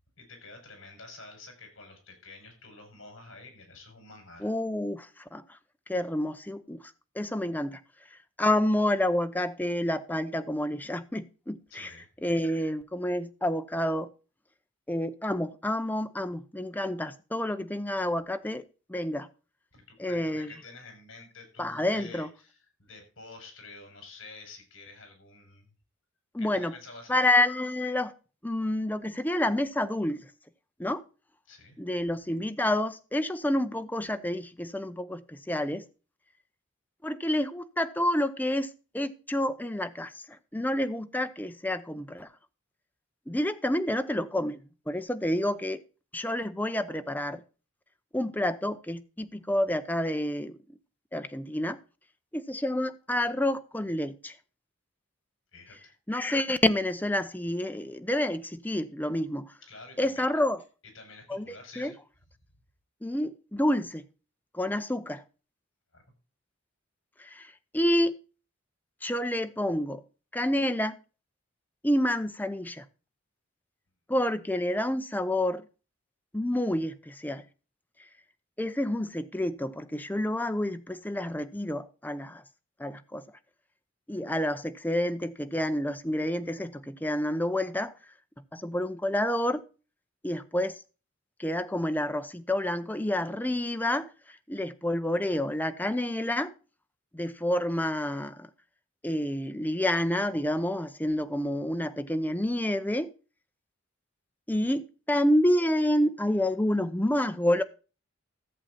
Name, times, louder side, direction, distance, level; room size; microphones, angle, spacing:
voice 1, 0.2-4.5 11.7-12.1 19.7-25.7 26.4-27.3 31.5-31.7 55.5-55.9 59.7-60.3 60.9-62.0 65.9-66.0, left 3 dB, 65° left, 5.8 m, -49 dB
voice 2, 4.4-5.4 5.9-6.8 7.1-7.8 8.4-11.9 12.2-14.1 14.9-19.3 20.0-20.5 21.6-22.3 26.3-26.7 27.1-28.1 28.4-30.3 30.8-31.0 31.8-35.8 37.0-42.3 43.3-44.6 44.9-45.8 46.1-47.4 48.1-50.6 51.1-51.8 52.3-54.3 56.1-59.5 60.0-60.6 61.3-61.9 63.0-64.0 64.5-65.2 67.2-68.1 69.0-70.0 70.3-71.0 71.8-72.8 74.1-75.7 76.3-77.4 78.6-82.4 82.8-83.2 84.1-87.9 88.5-89.6 90.2-90.8 91.4-94.1 94.5-96.5 97.1-98.5 99.0-103.1 104.5-107.6, left 1 dB, 10° left, 0.8 m, -29 dB
14.5 x 7.6 x 4.2 m
head